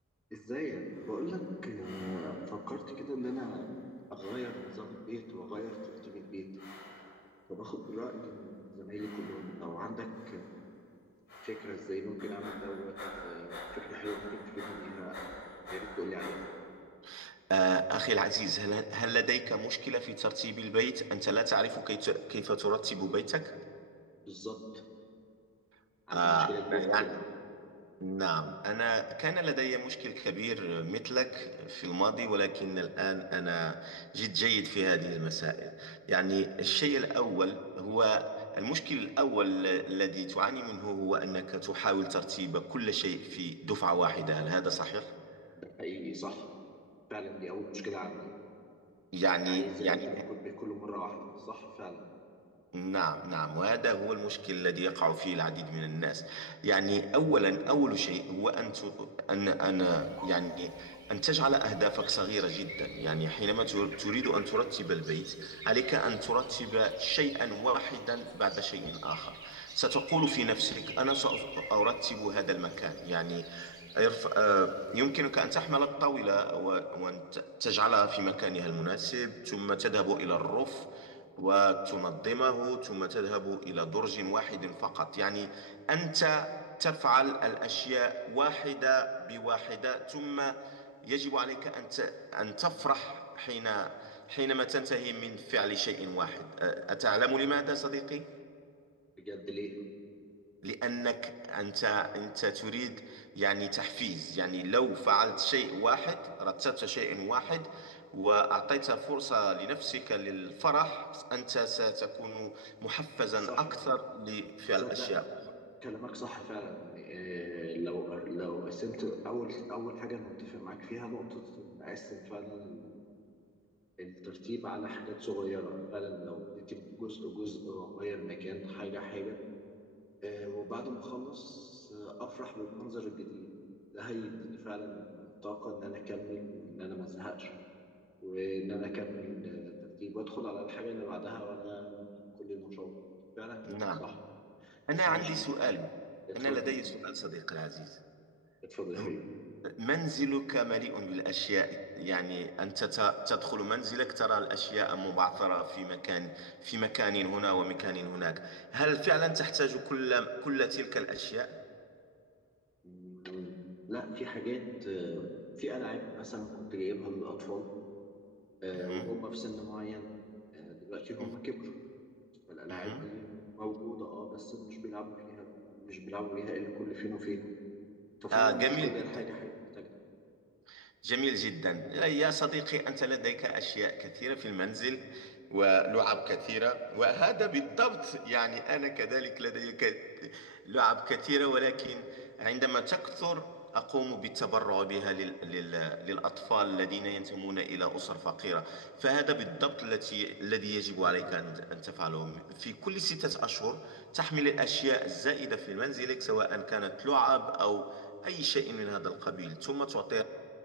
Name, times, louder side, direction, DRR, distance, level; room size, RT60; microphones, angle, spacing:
voice 1, 0.3-3.7 4.1-6.5 7.5-10.6 11.4-12.9 13.2-16.4 24.2-24.8 26.1-27.2 45.6-46.5 47.1-48.3 49.3-52.0 99.2-99.8 113.4-113.7 114.8-115.1 115.8-122.9 124.0-129.4 130.2-133.5 133.9-137.5 138.2-142.1 142.4-142.9 143.4-144.1 144.6-145.3 146.3-146.7 148.6-149.3 162.8-163.6 163.9-167.7 168.6-170.1 170.5-171.7 172.5-177.5 178.2-179.9 196.6-197.0, equal, 5° left, -1 dB, 2.5 m, -41 dB
sound 1, 0.8-1.5 1.8-2.6 3.2-4.9 5.5-6.2 6.6-7.2 7.8-8.5 9.0-9.7 10.1-10.6 11.3-11.9 12.2-16.4, left 2 dB, 50° left, 6.2 m, -49 dB
voice 2, 17.0-23.5 26.1-27.1 28.0-45.1 49.1-50.1 52.7-86.5 86.8-98.2 100.6-115.2 143.7-144.0 144.9-145.9 146.3-148.0 149.0-149.1 149.6-161.6 168.9-169.0 171.2-171.3 172.7-173.0 178.3-178.9 180.7-193.4 193.7-210.2, right 4 dB, 65° right, 10 dB, 1.0 m, -31 dB
sound 2, 59.8-75.9, right 3 dB, 20° right, 1.6 m, -47 dB
27.5 x 21.5 x 7.1 m, 2.4 s
head